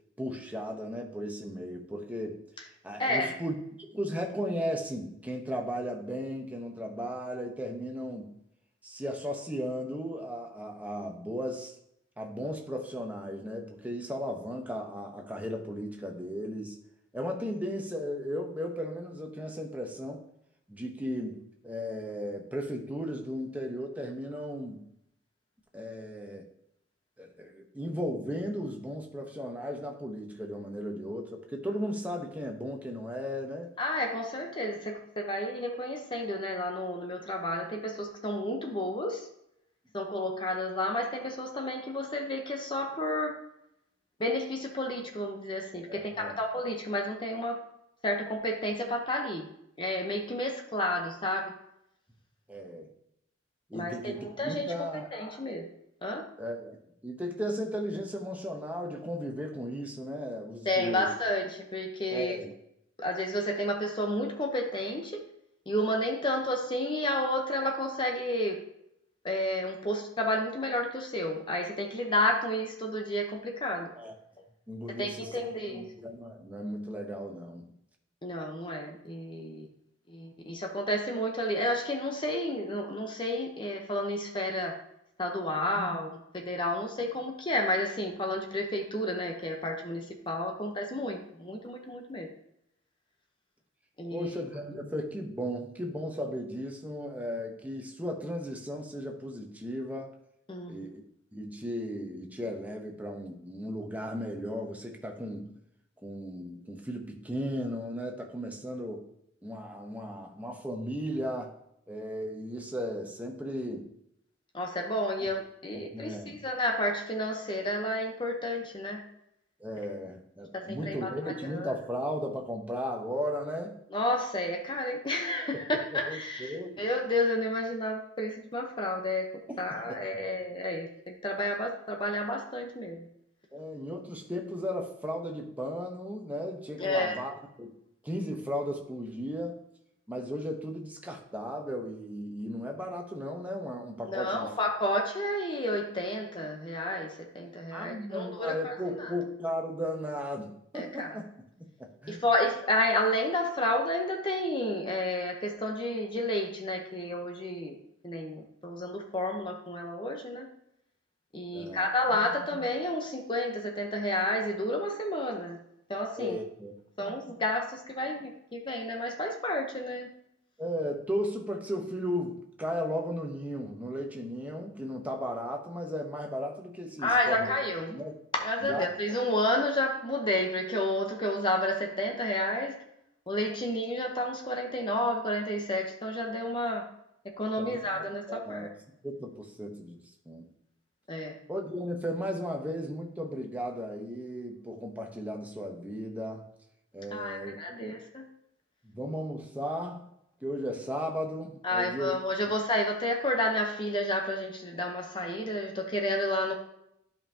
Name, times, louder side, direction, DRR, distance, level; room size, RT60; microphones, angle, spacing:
voice 1, 0.2-2.4 2.8-8.4 8.8-11.7 12.2-16.8 17.1-20.2 20.7-24.9 25.7-26.5 27.2-33.7 45.9-46.4 52.5-52.9 53.7-55.1 56.4-56.8 57.0-61.1 62.1-62.5 73.9-74.1 74.7-77.8 94.1-100.1 100.7-101.0 101.3-105.6 106.0-109.1 109.4-111.5 111.9-113.9 115.2-115.3 115.7-116.4 119.6-123.8 125.5-125.6 125.9-126.8 129.5-130.2 133.5-137.8 138.0-139.6 140.1-144.5 147.7-152.3 161.5-161.9 166.2-166.8 170.6-177.6 177.9-178.1 178.6-178.9 187.6-188.7 189.0-190.5 191.5-196.5 196.9-198.0 198.8-200.1 200.4-202.2, equal, 10° right, 2 dB, 1.0 m, -36 dB
voice 2, 3.0-3.3 33.8-39.3 39.9-43.4 44.2-47.6 48.0-49.5 49.8-51.5 53.7-54.7 55.1-55.7 56.0-56.2 60.7-62.4 63.0-65.2 65.7-68.6 69.2-73.9 75.0-75.8 78.2-79.7 80.1-84.8 85.2-92.3 94.0-94.3 100.5-100.8 114.5-119.0 120.5-121.7 123.9-129.3 129.6-133.1 136.8-137.2 144.1-149.1 150.7-151.2 152.1-157.8 158.0-160.5 161.3-165.6 165.9-166.4 167.0-170.1 177.0-178.0 178.3-182.8 183.3-186.8 187.4-188.7 191.1-191.4 197.1-198.2 201.6-206.5, left 1 dB, 25° left, 3 dB, 0.9 m, -31 dB
12.0 x 5.4 x 2.8 m, 0.77 s
head